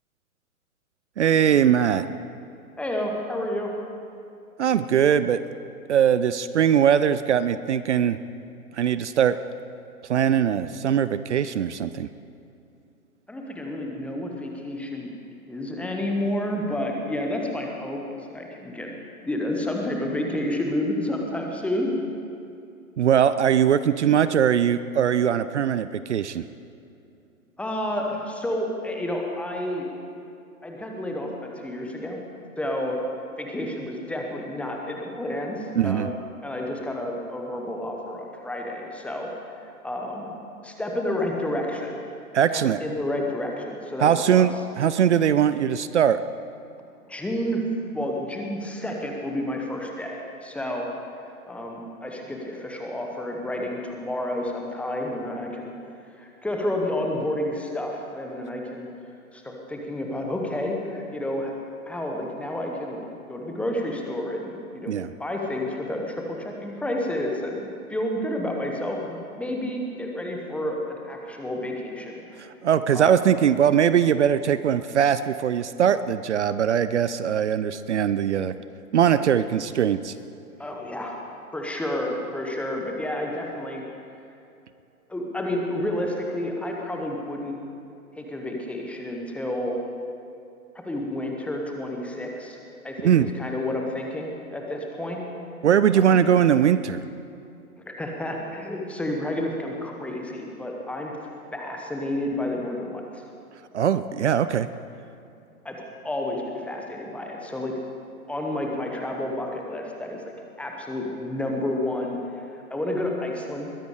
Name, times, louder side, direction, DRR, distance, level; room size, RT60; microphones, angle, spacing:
voice 1, 1.2-2.1 4.6-5.4 5.9-8.2 8.7-9.4 10.1-12.1 23.0-26.5 35.8-36.1 42.3-42.8 44.0-46.2 64.9-65.1 72.4-78.5 78.9-80.1 93.0-93.3 95.6-97.0 103.7-104.7, right 9 dB, 55° right, 13 dB, 0.6 m, -21 dB
voice 2, 2.8-3.7 13.3-15.1 15.5-18.9 19.2-21.9 27.6-29.9 30.6-32.2 32.6-33.0 33.4-36.1 36.4-39.3 39.8-40.4 40.6-42.0 42.5-44.5 47.1-47.6 47.9-50.9 51.5-55.7 56.2-58.9 59.3-61.5 61.9-72.2 72.9-73.2 80.6-81.2 81.5-83.8 85.1-87.6 88.2-89.8 90.8-92.6 92.8-95.2 95.9-96.2 97.9-101.1 101.5-103.2 105.6-107.7 108.3-113.7, left 1 dB, 5° left, 0 dB, 0.8 m, -30 dB
21.0 x 10.5 x 4.8 m, 2.7 s
figure-of-eight pair, 125°, 43 cm